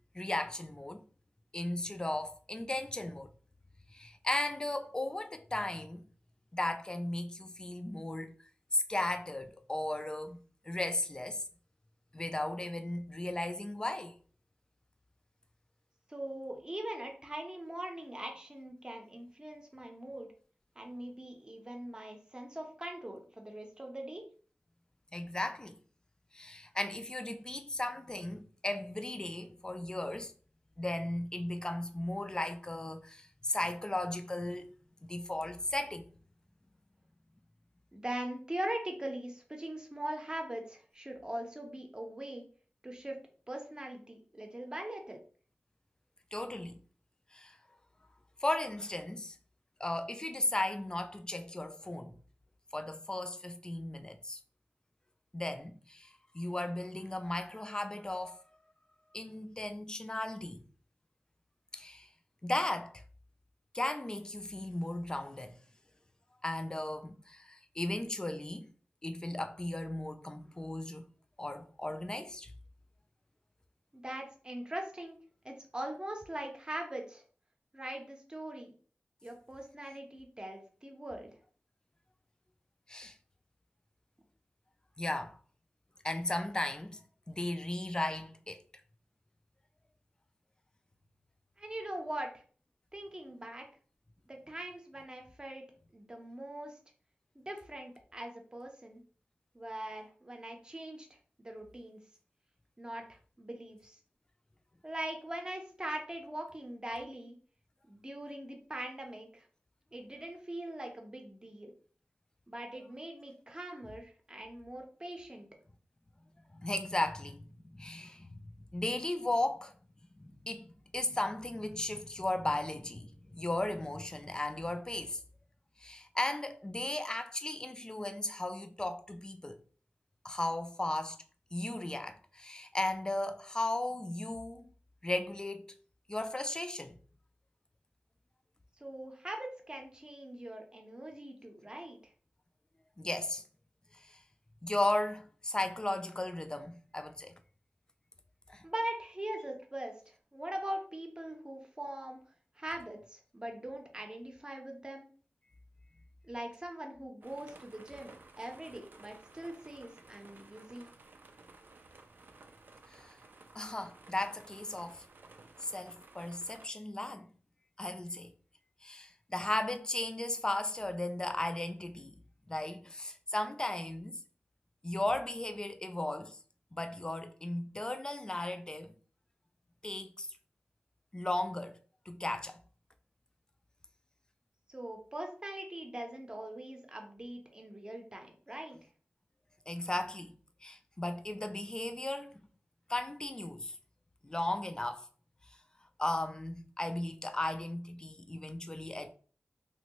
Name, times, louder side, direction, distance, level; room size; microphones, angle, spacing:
voice 1, 0.1-1.0 1.5-3.3 3.9-6.0 6.5-8.3 8.7-10.4 10.7-11.4 12.1-14.1 25.1-25.8 26.3-30.3 30.8-34.7 35.1-36.1 46.3-46.8 47.3-47.6 48.4-49.4 49.8-52.2 52.7-54.4 55.3-58.4 59.1-60.6 61.7-62.1 62.4-63.0 63.7-65.6 66.4-68.7 69.0-71.0 71.4-72.5 82.9-83.2 85.0-85.4 86.0-88.6 116.5-117.4 117.7-119.7 120.1-125.2 125.8-129.6 130.2-131.2 131.5-134.7 135.0-135.7 136.1-137.0 143.0-143.4 143.9-144.2 144.6-147.3 148.5-148.6 162.9-163.2 163.6-165.0 165.6-167.3 167.8-168.3 168.8-172.2 172.5-174.2 174.8-176.4 176.7-178.9 179.8-180.4 181.1-181.8 182.1-182.6 189.7-192.4 192.9-193.8 194.2-195.1 196.0-199.1, left 1 dB, 20° left, 0.3 m, -36 dB
voice 2, 16.1-20.3 20.8-24.2 37.9-42.4 42.8-43.2 43.5-45.2 73.9-75.2 75.4-77.2 77.7-78.7 79.2-81.3 91.6-92.3 92.9-93.6 94.3-95.6 95.9-96.8 97.3-99.0 99.5-101.1 101.4-102.0 102.8-104.0 104.8-107.4 107.9-109.4 109.9-111.7 112.5-115.5 138.8-142.0 148.6-152.2 152.6-155.1 156.2-160.9 184.7-188.8, right 1 dB, 20° right, 0.7 m, -41 dB
sound 1, 157.2-166.7, right 3 dB, 55° right, 0.4 m, -56 dB
3.0 x 2.6 x 2.9 m
wide cardioid pair, 95°, 4 cm